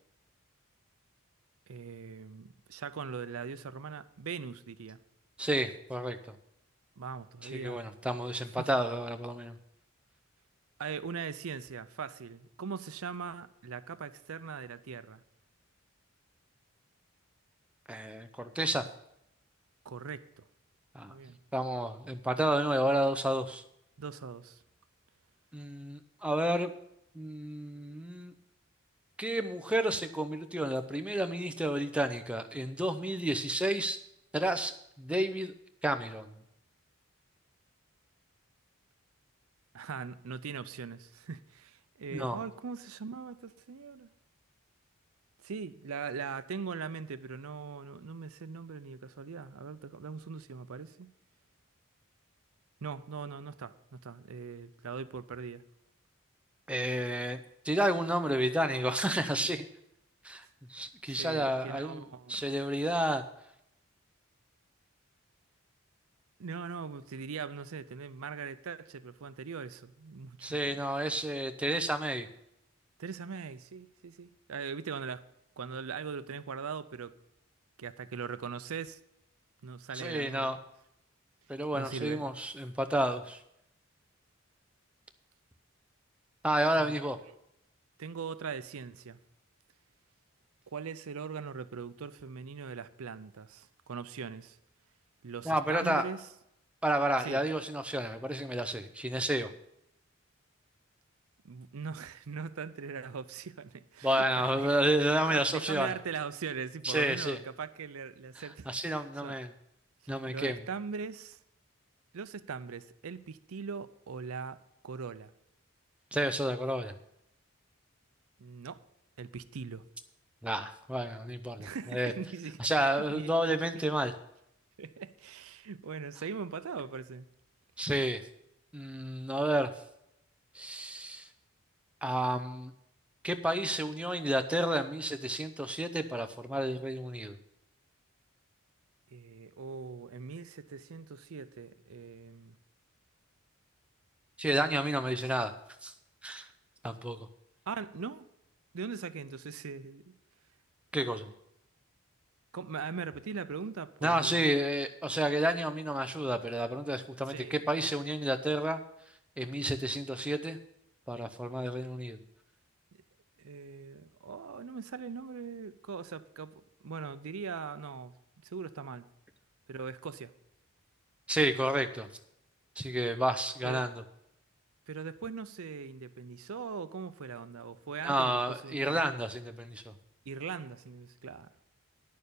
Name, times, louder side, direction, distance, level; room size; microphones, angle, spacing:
voice 1, 1.7-5.0 7.0-7.8 8.6-8.7 10.8-15.2 19.8-20.5 21.1-21.4 24.0-24.6 39.7-44.1 45.4-51.1 52.8-55.6 61.1-62.4 66.4-70.8 73.0-75.2 75.6-77.1 77.8-79.0 79.6-80.5 81.7-82.2 86.8-86.9 88.0-89.2 90.7-94.6 95.2-96.3 97.2-97.4 101.4-104.8 105.2-109.4 110.3-111.4 112.1-115.3 118.4-118.8 119.2-119.8 121.6-123.3 123.7-123.9 124.8-127.3 139.1-142.6 147.7-148.3 148.7-150.1 152.5-154.4 157.3-157.6 163.4-168.1 168.4-169.1 169.7-170.3 173.6-173.9 174.9-179.0 180.3-181.5, right 6 dB, 90° right, 0.6 m, -41 dB
voice 2, 5.4-6.2 7.4-9.6 17.9-18.8 20.9-21.1 21.5-23.6 25.5-26.7 27.1-28.3 29.2-34.0 34.3-34.7 35.0-35.5 35.8-36.4 42.1-42.4 56.7-57.4 57.6-59.6 60.2-60.4 60.7-62.0 62.3-63.2 70.4-72.3 79.9-80.6 81.5-83.4 86.4-87.2 95.4-96.0 96.8-99.5 104.0-105.9 106.8-107.4 108.4-109.5 110.1-110.6 116.1-116.9 120.4-122.1 122.6-124.1 127.8-128.2 128.7-129.7 130.5-131.3 132.0-132.7 133.2-137.4 144.4-145.5 145.8-145.9 146.2-146.5 146.8-147.3 150.9-151.3 154.0-158.8 159.4-160.6 161.1-162.2 171.3-172.1 172.8-174.0 178.0-179.8, right 1 dB, 5° right, 0.6 m, -31 dB
10.5 x 6.6 x 6.8 m
head